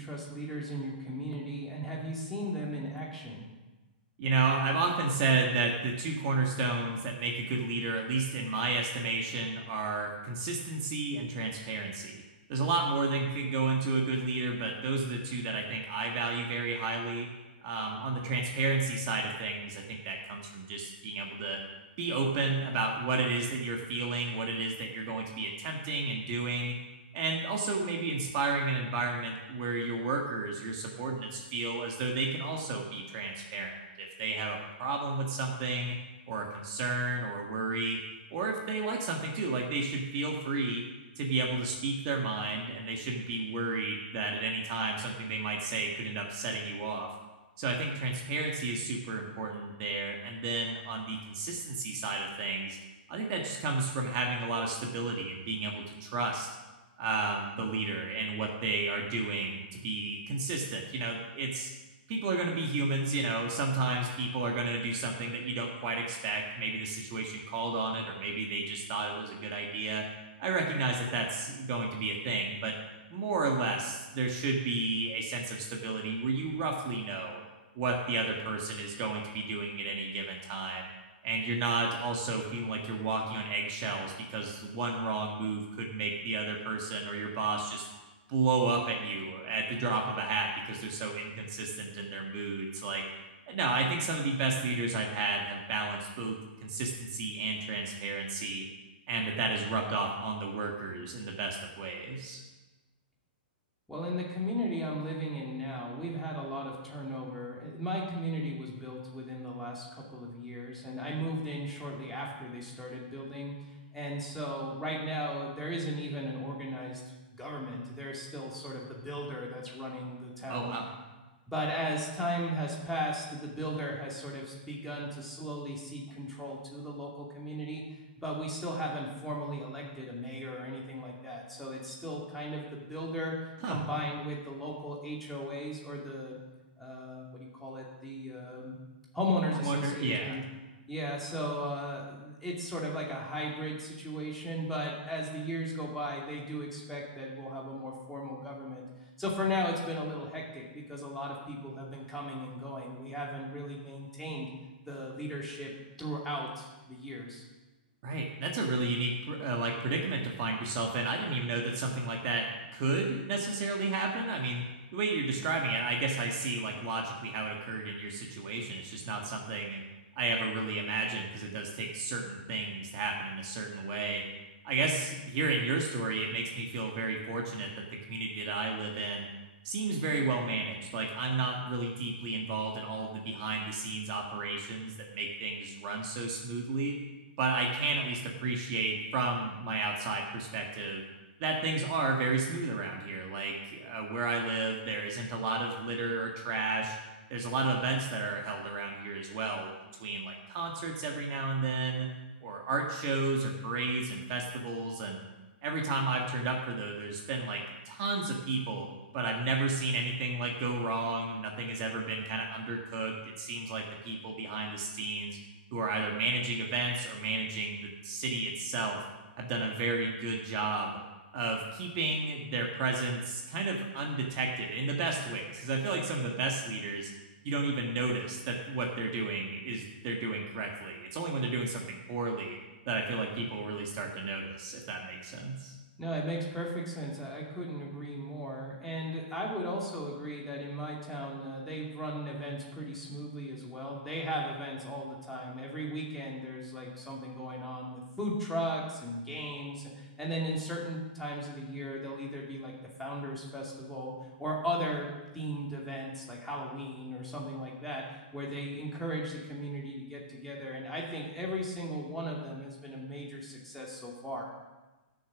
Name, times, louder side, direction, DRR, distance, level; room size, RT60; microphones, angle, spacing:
voice 1, 0.0-3.5 103.9-117.0 117.4-120.8 121.5-136.4 136.8-138.8 139.1-140.4 140.9-154.5 154.8-155.7 156.0-157.4 236.0-252.7 253.0-255.1 255.3-264.4, equal, ahead, -5 dB, 2.5 m, -37 dB
voice 2, 4.2-12.2 12.5-17.3 17.6-21.6 22.0-26.8 27.1-35.9 36.3-38.0 38.3-40.8 41.2-47.1 47.6-52.8 53.1-56.5 57.0-61.7 62.1-70.0 70.4-72.8 73.1-77.4 77.7-80.9 81.2-87.9 88.3-93.0 93.5-98.6 99.1-102.4 120.4-120.8 133.6-133.8 139.6-140.4 158.0-169.8 170.2-174.2 174.6-179.3 179.6-187.0 187.4-191.0 191.4-197.0 197.3-199.7 200.0-202.1 202.4-205.2 205.6-208.9 209.1-215.4 215.7-219.0 219.4-221.0 221.3-227.1 227.4-232.6 232.9-235.7, right 3 dB, 40° right, 1 dB, 1.6 m, -32 dB
15.5 x 6.8 x 6.2 m, 1.1 s
hypercardioid pair, 155°, 6 cm